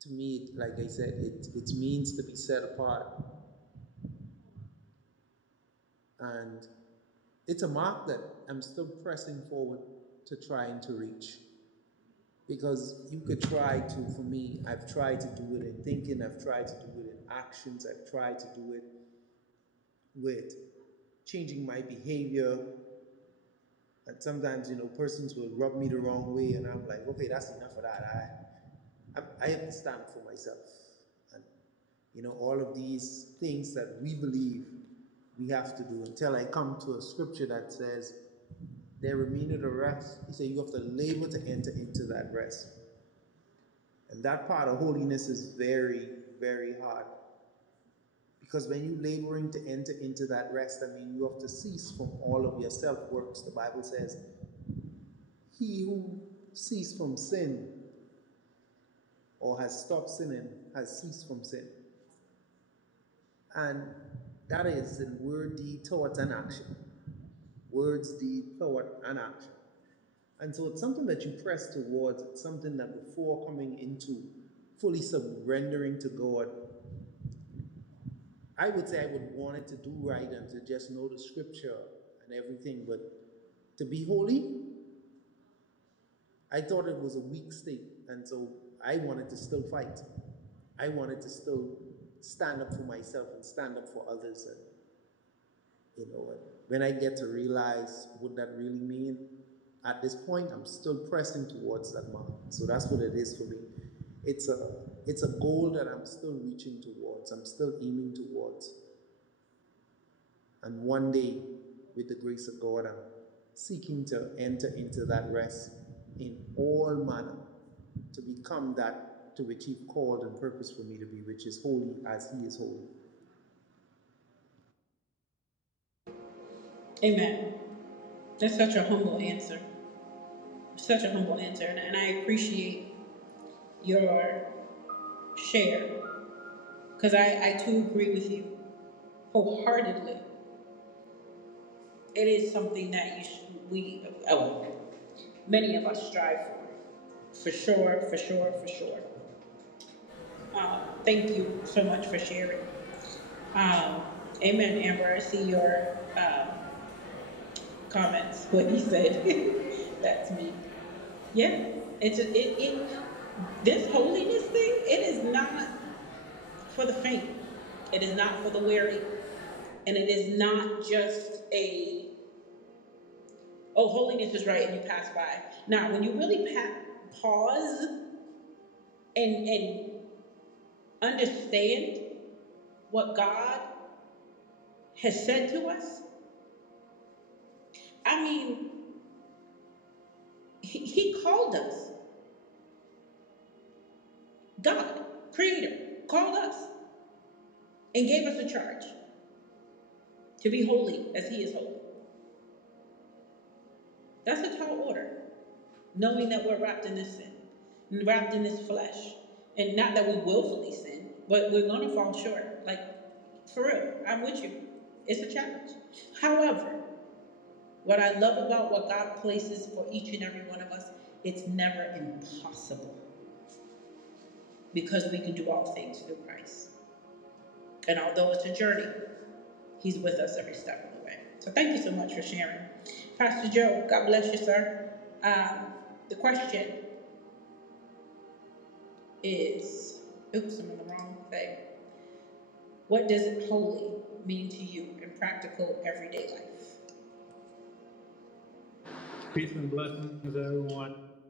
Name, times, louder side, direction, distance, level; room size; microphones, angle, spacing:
voice 1, 0.0-3.0 3.7-4.2 4.6-4.7 6.2-6.7 7.5-8.2 8.5-9.8 10.3-11.4 12.5-18.8 20.1-20.4 21.3-22.7 24.1-28.3 29.1-30.9 31.3-31.4 32.1-34.6 35.4-38.1 38.6-42.7 44.1-47.1 48.5-54.2 54.6-54.9 55.5-56.2 56.5-57.6 59.4-61.7 63.5-64.2 64.5-66.8 67.1-67.3 67.7-69.6 70.4-74.2 74.8-76.5 76.8-78.1 78.6-81.9 82.3-83.0 83.8-84.5 86.5-87.8 88.1-90.0 90.8-91.7 92.2-94.6 96.0-99.2 99.8-103.9 104.2-108.7 110.6-111.4 111.9-113.0 113.6-117.4 117.9-118.9 119.4-122.8, right 4 dB, 60° right, 0.5 m, -35 dB
voice 2, 126.1-165.7 166.7-167.2 167.9-169.0 169.4-169.5 169.9-172.0 172.4-172.8 173.1-176.7 177.0-178.1 178.6-178.7 179.1-179.9 181.0-181.9 182.9-183.8 185.0-186.0 186.7-186.8 187.7-188.6 190.0-190.1 190.6-191.8 194.2-194.3 194.6-194.9 195.3-195.7 196.1-196.6 197.9-198.9 200.4-202.0 202.3-202.4 202.8-202.9 204.3-205.1 205.4-207.4 207.7-209.1 209.5-214.6 214.9-249.2, right 2 dB, 45° right, 1.2 m, -30 dB
sound 1, 150.1-169.7, left 1 dB, 55° left, 3.6 m, -44 dB
voice 3, 248.8-250.9, left 1 dB, 5° left, 0.7 m, -35 dB
12.5 x 5.6 x 8.2 m
head